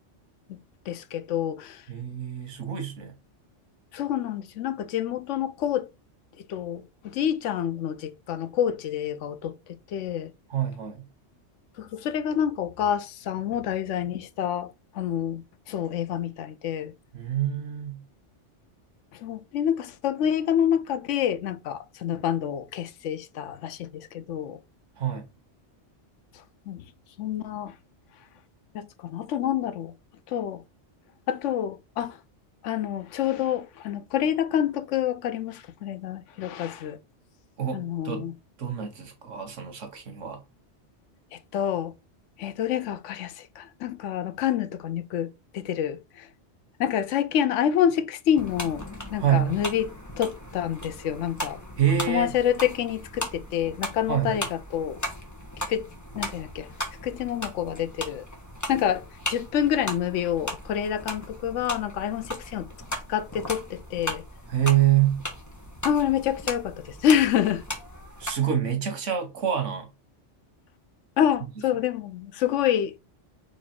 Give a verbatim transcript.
ですけど、えー、すごいですね。そうなんですよ。なんか地元の高知、えっと、おじいちゃんの実家の高知で映画を撮ってて、はいはい。そうそう、それがなんかお母さんを題材にした、あの、そう、映画みたいで、うーん。そう。で、なんかその映画の中で、なんかそのバンドを結成したらしいんですけど、はい。うん、そんなやつかな。あとなんだろう。あと、あと、あ、あの、ちょうど、あの、是枝監督わかりますか？是枝裕和。あお、ど、の、どんなやつですかその作品は？えっと、えーどれがわかりやすいかな。なんか、あの、カンヌとかによく出てる。なんか最近あの アイフォンシックスティーン のなんかムはービー撮ったんですよ。なんかい。コマーシへえ。ャル的に作ってて、中野大はいはい。河と菊、なんていうんだっけ、福地桃子が出てる。なんかじゅっぷんぐらいのムービーを是枝監督がなんか アイフォンシックスティーン を使って撮ってて、へえ。あ、これめちゃくちゃ良かったです。すごい、めちゃくちゃコアなあ、感じですね。そう、でもすごい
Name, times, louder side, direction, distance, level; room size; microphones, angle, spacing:
voice 1, 0.9-1.8 3.9-5.9 6.5-9.6 9.9-10.3 11.8-16.9 19.1-24.6 26.7-26.8 27.2-27.7 28.7-29.9 30.3-30.6 31.3-32.2 32.6-37.0 37.7-38.3 41.3-41.9 42.4-46.3 46.8-48.8 49.1-49.9 50.2-51.6 52.1-55.0 55.7-55.9 56.1-56.7 57.0-58.2 58.7-62.7 63.1-64.2 65.8-67.6 71.2-73.0, left 9 dB, 90° left, 0.9 m, -27 dB
voice 2, 1.9-3.1 10.5-11.1 17.1-18.0 25.0-25.3 37.6-38.3 38.6-40.4 49.2-49.6 51.8-52.4 54.1-54.4 64.5-65.2 68.2-69.9, right 10 dB, 85° right, 1.5 m, -26 dB
sound 1, 48.3-68.3, left 1 dB, 15° left, 0.9 m, -37 dB
4.5 x 2.7 x 4.3 m
omnidirectional pair, 1.2 m